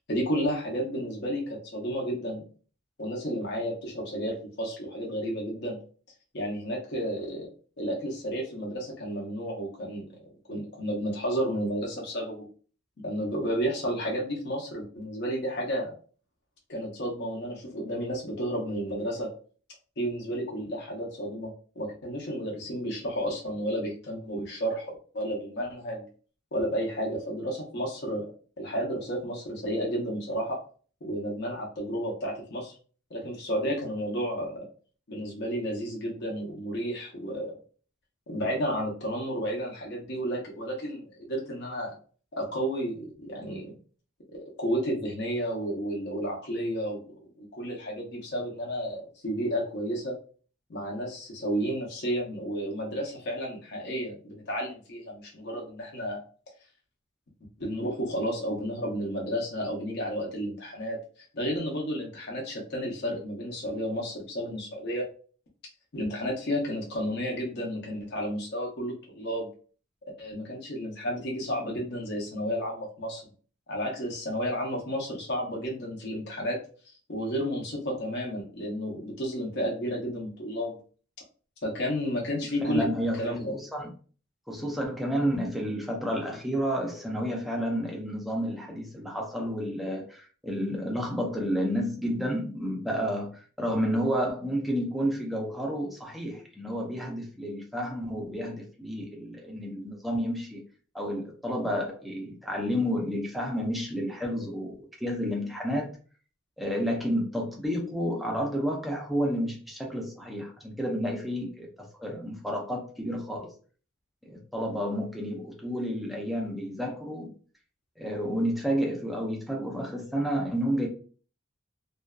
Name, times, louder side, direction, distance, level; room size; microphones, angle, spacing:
voice 1, 0.1-2.4 3.0-5.8 6.3-7.5 7.8-10.2 10.5-12.5 13.0-15.9 16.7-19.3 20.0-24.9 25.1-26.1 26.5-28.3 28.6-30.6 31.0-32.7 33.1-34.7 35.1-37.5 38.3-41.9 42.3-43.7 44.3-49.0 49.2-50.2 50.7-56.2 57.6-61.0 61.3-65.1 65.9-69.5 70.2-73.2 73.7-76.6 77.1-80.8 81.6-82.9 83.1-83.5, equal, 50° left, 0.7 m, -32 dB
voice 2, 82.6-83.9 84.5-100.6 100.9-106.0 106.6-113.5 114.3-117.3 118.0-120.9, equal, ahead, 0.4 m, -30 dB
2.5 x 2.2 x 2.3 m
head